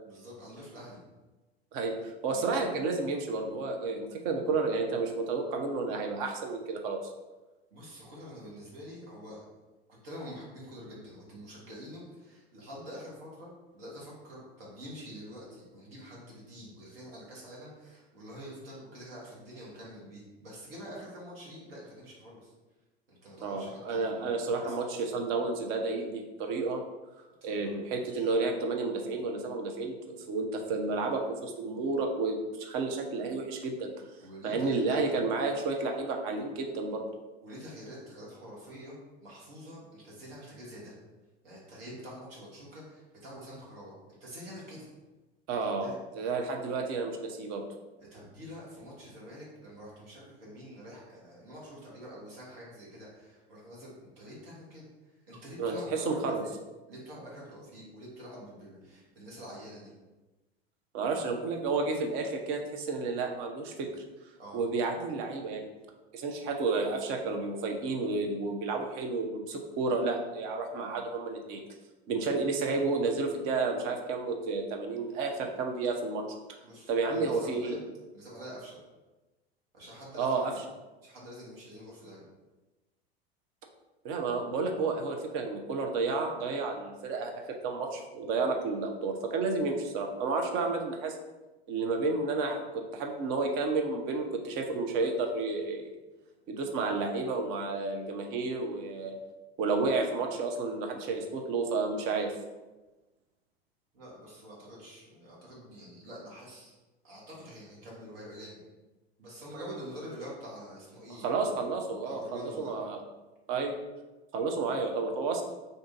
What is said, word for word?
بالضبط، هنفتح أيوه، هو الصراحة كان لازم يمشي برضه، هو آآ الفكرة إن كولر يعني أنت مش متوقع منه إنه هيبقى أحسن من كده خلاص. بُص، كولر أنا بالنسبة لي هو كنت أنا من محبين كولر جدًا وكنت من مشجعينه لحد آخر فترة، بدأت أفكّر طب يمشي دلوقتي ونجيب حد جديد وياخدنا على كأس عالم، والّا هو يفضل وكده، كده عارف الدنيا ونكمّل بيه، بس جه بقى آخر كام ماتش ليه، لأ أنت تمشي خالص، أنت ما تلعبش آه، أنت أنا أنا الصراحة ماتش صن داونز ده ضايقني بطريقة، آمم، حتّة إن هو لعب تمانية مدافعين والّا سبعة مدافعين ف وأنت في ملعبك وفي وسط جمهورك وش خلّى شكل الأهلي وِحِش جدًا، مع وليه إن الأهلي تغييرات كان معاه شوية لعيبة عاليين جدًا برضه. وليه تغييرات تغييرات خرافية محفوظة، أنت إزاي تعمل تغيير زي ده؟ يعني التغيير بتاع ماتش باتشوكا بتاع وسام كهربا، أنت إزاي تعمل كده؟ آه، ده ده لحد دلوقتي أنا مش ناسيه برضه. تبديله في ماتش الزمالك لما رحت مش فاكر كان مين رايح، آه، امام عاشور تقريبا او وسام حاجه زي كده، وراح نازل، انت ليه بتعمل كده؟ انت ليه آه، بتلعب تحسّه باكرم توفيق؟ مخرّف. ليه بتلعب باكرم توفيق وليه بتلعب ب... ب... بالناس العينه دي؟ ما أعرفش أنا باقول لك هو جه في الآخر كده تحس إن لأ ما عندوش فكر، اه وبيعادي اللعيبة يعني حسين شحات وقفشة كانوا بيبقوا فايقين و وبيلعبوا حلو وبيمسكوا كورة، لأ يعني راح مقعّدهم هُم الاتنين، بن شرقي لسه جايبه نزّله في الدقيقة مش عارف كام وت تمانين آخر كام دقيقة في الماتش، بص طب يا انا عمي اللي هو في صعب إيه؟ عليا، اللي صعب عليا قفشه، عشان حد لازم آه يمشي، قفشة. عشان حد لازم يمشي، لازم غرفه دم. لأ ما أنا باقول لك هو هو الفكرة إن كولر ضيّع ضيّع الفرقة آخر كام ماتش وضيّع لك الأبطال، فكان لازم يمشي الصراحة، أنا ما أعرفش بقى عماد النحاس اللي ما بين إن أنا كنت حابب إن هو يكمّل وما بين كنت شايفه إنه مش هيقدر ي يدوس مع اللعيبة ومع الجماهير و ولو وقع في ماتش أصلًا ما حدش هيسكت له، فمش عارف. لا بس ما اعتقدش، يعني اعتقد يعني لا نحاس، اعتقد هي... هيكمل وهيبقى جامد، بس هم جابوا المدرب اللي هو بتاع اسمه ايه، خلاص خلّصوا بتاع آه، خلّصوا اورلاندو ده. مع أيوه، خلّصوا معاه يعتبر هو أصلًا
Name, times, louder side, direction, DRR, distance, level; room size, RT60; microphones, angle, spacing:
voice 1, 0.0-1.0 2.3-2.4 7.7-9.4 10.0-22.5 23.1-25.1 27.4-28.3 34.2-35.0 37.4-41.0 41.4-43.9 44.2-44.9 45.8-46.0 48.0-54.8 55.3-56.5 56.9-59.9 64.4-64.6 76.6-77.8 78.1-78.8 79.7-80.6 81.0-82.2 103.9-106.7 107.0-108.6 109.2-111.3 112.0-112.7, equal, 65° right, -5 dB, 1.3 m, -46 dB
voice 2, 1.7-7.0 23.4-26.8 27.4-33.9 34.4-37.0 45.5-47.6 55.6-56.4 60.9-63.9 64.5-65.6 66.1-71.6 72.1-76.2 76.9-77.7 80.1-80.5 84.0-91.2 91.7-95.8 96.5-99.1 99.6-102.3 111.2-113.0 113.5-113.7 114.3-115.4, right 3 dB, 45° right, 3 dB, 0.6 m, -31 dB
2.6 x 2.5 x 3.7 m, 1.1 s
figure-of-eight pair, 80°, 31 cm